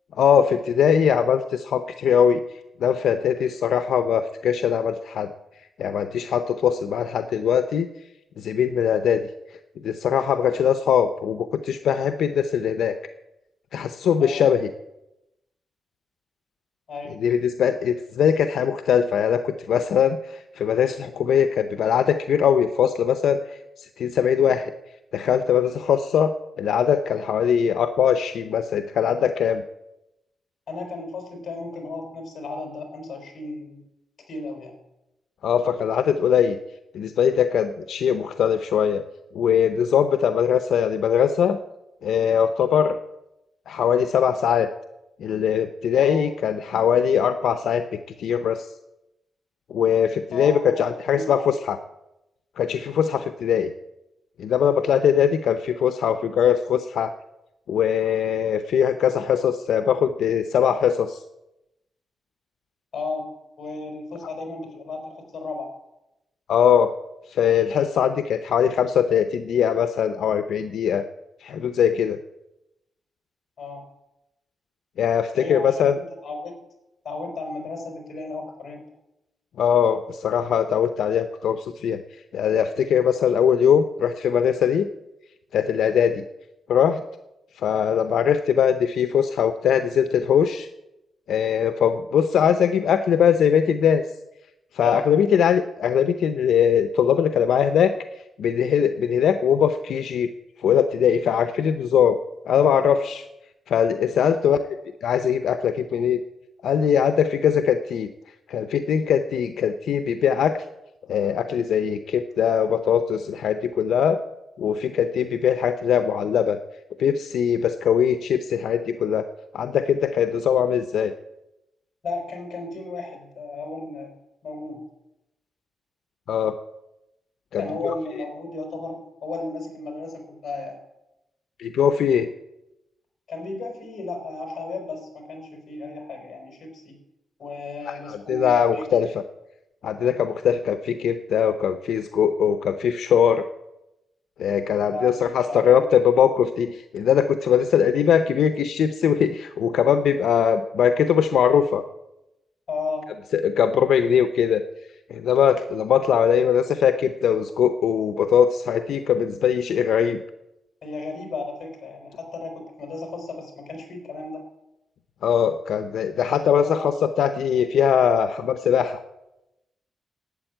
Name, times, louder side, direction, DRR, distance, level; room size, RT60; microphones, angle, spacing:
voice 1, 0.2-2.4 2.8-5.3 5.8-7.9 8.4-9.2 9.8-13.0 13.7-14.7 17.2-24.7 25.1-29.6 35.4-36.6 36.9-39.0 39.3-41.6 42.0-43.0 43.7-44.7 45.2-48.7 49.7-51.8 52.6-53.7 54.4-57.1 57.7-61.2 66.5-66.9 67.3-71.0 71.4-72.2 75.0-75.9 79.6-82.0 82.3-84.9 85.5-86.2 86.7-87.0 87.6-90.7 91.3-94.0 94.7-97.9 98.4-100.3 100.6-102.2 102.5-103.2 103.7-104.6 105.0-106.2 106.6-108.1 108.5-110.6 111.1-114.2 114.6-116.6 117.0-119.2 119.5-121.1 126.3-126.5 127.5-128.2 131.6-132.3 137.9-139.2 139.8-143.5 144.4-151.8 153.3-154.6 155.1-160.2 165.2-169.0, left 8 dB, 85° left, 10 dB, 0.6 m, -21 dB
voice 2, 30.7-33.8 34.3-34.7 46.0-46.2 50.3-51.4 62.9-63.3 63.6-65.7 73.6-73.9 75.3-76.6 77.0-78.8 94.8-95.0 104.2-104.3 122.0-124.1 124.4-124.8 127.5-130.8 133.3-137.0 137.4-138.5 138.7-138.8 144.9-145.8 152.7-153.1 160.8-164.4 166.3-166.9, left 3 dB, 55° left, 4 dB, 4.4 m, -34 dB
12.0 x 8.7 x 9.0 m, 0.91 s
cardioid pair, 115°, 0 cm